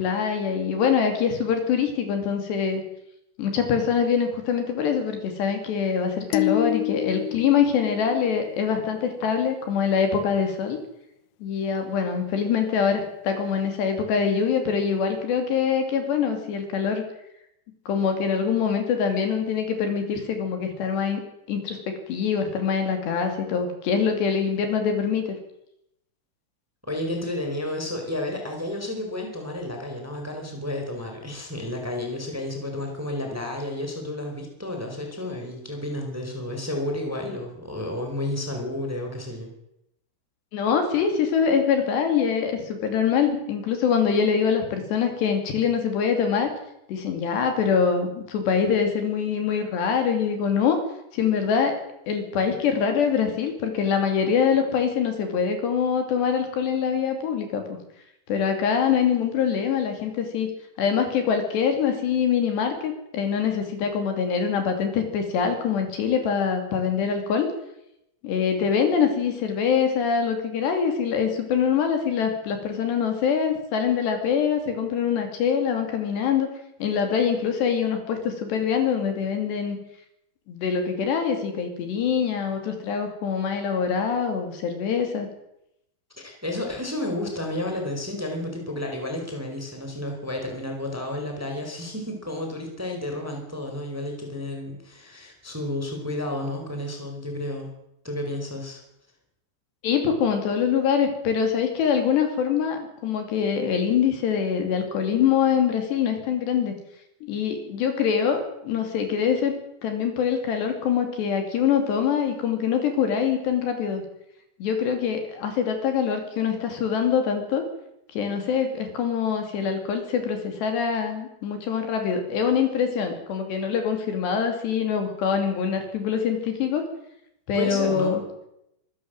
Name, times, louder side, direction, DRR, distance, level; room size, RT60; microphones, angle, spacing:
voice 1, 0.0-2.8 3.4-10.8 11.4-17.0 17.9-21.2 21.5-25.2 40.5-46.5 46.9-50.8 51.1-51.8 52.1-57.8 58.3-60.5 60.8-67.5 68.2-76.5 76.8-79.8 80.5-85.3 99.8-106.7 107.2-109.5 109.8-114.0 114.6-117.6 118.1-126.8 127.5-128.2, left 7 dB, 65° left, 6 dB, 4.5 m, -24 dB
sound 1, 6.3-8.8, left 22 dB, 85° left, 3.5 m, -28 dB
voice 2, 26.9-39.5 86.2-97.7 98.0-98.8 127.5-128.2, left 1 dB, 5° right, 3 dB, 3.7 m, -31 dB
24.5 x 14.0 x 7.7 m, 0.82 s
omnidirectional pair, 5.5 m